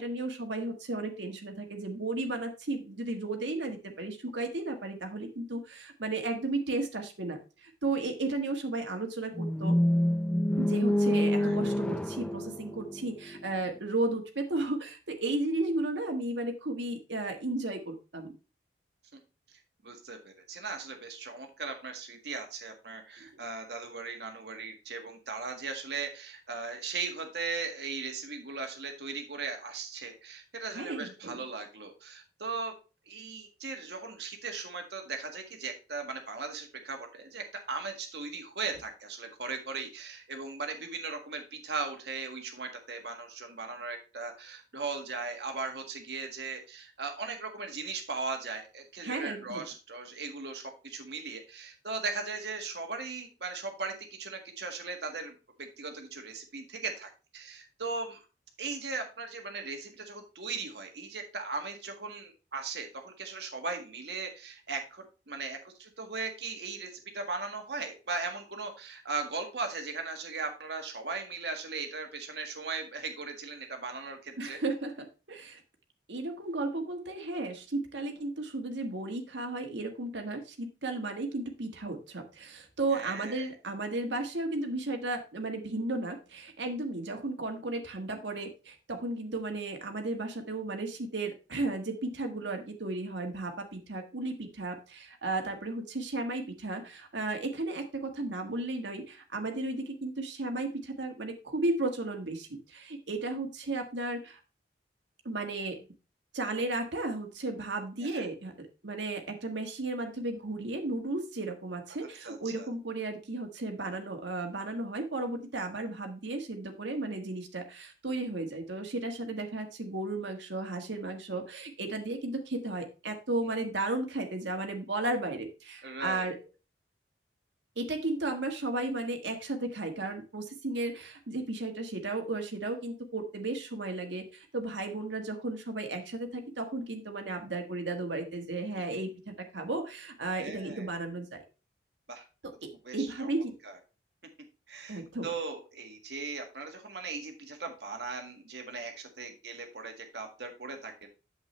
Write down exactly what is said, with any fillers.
এটা নিয়েও সবাই হচ্ছে অনেক টেনশনে থাকে যে বড়ি বানাচ্ছি যদি রোদেই না দিতে পারি, শুকাইতেই না পারি তাহলে কিন্তু মানে একদমই টেস্ট আসবে না। তো এ এটা নিয়েও সবাই আলোচনা করত। যে হচ্ছে এত কষ্ট করছি, প্রসেসিং করছি, আ রোদ উঠবে তো। তো এই জিনিসগুলো না আমি মানে খুবই আ এনজয় করতাম। হুম, বুঝতে পেরেছি। না আসলে বেশ চমৎকার আপনার স্মৃতি আছে আপনার আ দাদু বাড়ি, নানু বাড়ির যে এবং তারা যে আসলে আ সেই হতে এই রেসিপি গুলো আসলে তৈরি করে আসছে, এটা হ্যাঁ, শুনে বেশ একদম। ভালো লাগলো। তো এই যে যখন শীতের সময় তো দেখা যায় কি যে একটা মানে বাংলাদেশের প্রেক্ষাপটে যে একটা আমেজ তৈরি হয়ে থাকে আসলে ঘরে, ঘরেই এবং মানে বিভিন্ন রকমের পিঠা উঠে ওই সময়টাতে মানুষজন বানানোর একটা ঢল যায়। আবার হচ্ছে গিয়ে যে আ অনেক রকমের জিনিস পাওয়া যায়। এ হ্যাঁ, খেজুরের একদম। রস-টস এগুলো সবকিছু মিলিয়ে। তো দেখা যায় যে সবারই মানে সব বাড়িতে কিছু না কিছু আসলে তাদের ব্যক্তিগত কিছু রেসিপি থেকে থাকে। তো এই যে আপনার যে মানে রেসিপিটা যখন তৈরি হয়, এই যে একটা আমেজ যখন আসে, তখন কি আসলে সবাই মিলে একট মানে একত্রিত হয়ে কি এই রেসিপিটা বানানো হয়? বা এমন কোনো আ গল্প আছে যেখানে আসলে গিয়ে আপনারা সবাই মিলে আসলে এটার পেছনে সময় ব্যয় করেছিলেন এটা বানানোর ক্ষেত্রে? এরকম গল্প বলতে হ্যাঁ, শীতকালে কিন্তু শুধু যে বড়ি খাওয়া হয় এরকমটা না। শীতকাল মানেই কিন্তু পিঠা উৎসব। তো আমাদের, হ্যাঁ। আমাদের বাসায়ও কিন্তু বিষয়টা মানে ভিন্ন না। একদমই যখন কনকনে ঠান্ডা পড়ে তখন কিন্তু মানে আমাদের বাসাতেও মানে শীতের যে পিঠাগুলো আরকি তৈরি হয়, ভাপা পিঠা, কুলি পিঠা, আ তারপরে হচ্ছে সেমাই পিঠা। আ এখানে একটা কথা না বললেই নয়, আমাদের ঐদিকে কিন্তু সেমাই পিঠাটা মানে খুবই প্রচলন বেশি। এটা হচ্ছে আপনার মানে চালের আটা হচ্ছে ভাপ দিয়ে হ্যাঁ, আ মানে একটা মেশিনের মাধ্যমে ঘুরিয়ে নুডলস যেরকম আছে, আচ্ছা, আচ্ছা। ঐরকম করে আরকি হচ্ছে বানানো আ বানানো হয়। পরবর্তীতে আবার ভাপ দিয়ে সেদ্ধ করে মানে জিনিসটা তৈরি হয়ে যায়। তো সেটার সাথে দেখা যাচ্ছে গরুর মাংস, হাঁসের মাংস এটা দিয়ে কিন্তু খেতে হয়। এত মানে দারুণ খাইতে যা মানে বলার বাইরে। আর রাইট। এটা কিন্তু আমরা সবাই মানে একসাথে খাই। কারণ প্রসেসিং এর যে বিষয়টা সেটাও ও সেটাও কিন্তু করতে বেশ সময় লাগে। তো ভাই-বোনরা যখন সবাই একসাথে থাকি তখন কিন্তু মানে আবদার করি দাদু বাড়িতে যে, "হ্যাঁ, এই পিঠাটা খাবো। আ এটা কিন্তু হ্যাঁ, বানানো যায়।" বাহ! তো এটা এ তো বেশ এভাবেই কি চমৎকার। একদম। তো এই যে আপনারা যখন মানে এই যে পিঠাটা বানান যে মানে একসাথে গেলে পরে যে একটা আবদার করে থাকেন।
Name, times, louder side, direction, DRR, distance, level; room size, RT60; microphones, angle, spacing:
voice 1, 0.0-9.8 10.6-18.3 30.7-31.4 49.0-49.6 74.4-75.6 76.1-104.4 105.2-105.9 106.3-126.4 127.8-141.4 142.4-143.6 144.9-145.3, right 2 dB, 90° right, 4 dB, 1.5 m, -34 dB
sound 1, 9.3-13.5, left 1 dB, 5° left, 0.4 m, -27 dB
voice 2, 19.8-32.7 33.1-58.2 58.6-74.6 82.9-83.4 108.1-108.2 112.2-112.7 125.8-126.2 140.3-140.9 142.1-142.2 142.8-143.3 143.6-143.7 144.7-150.9, right 4 dB, 70° right, 4 dB, 1.7 m, -38 dB
8.3 x 7.4 x 3.2 m, 0.32 s
head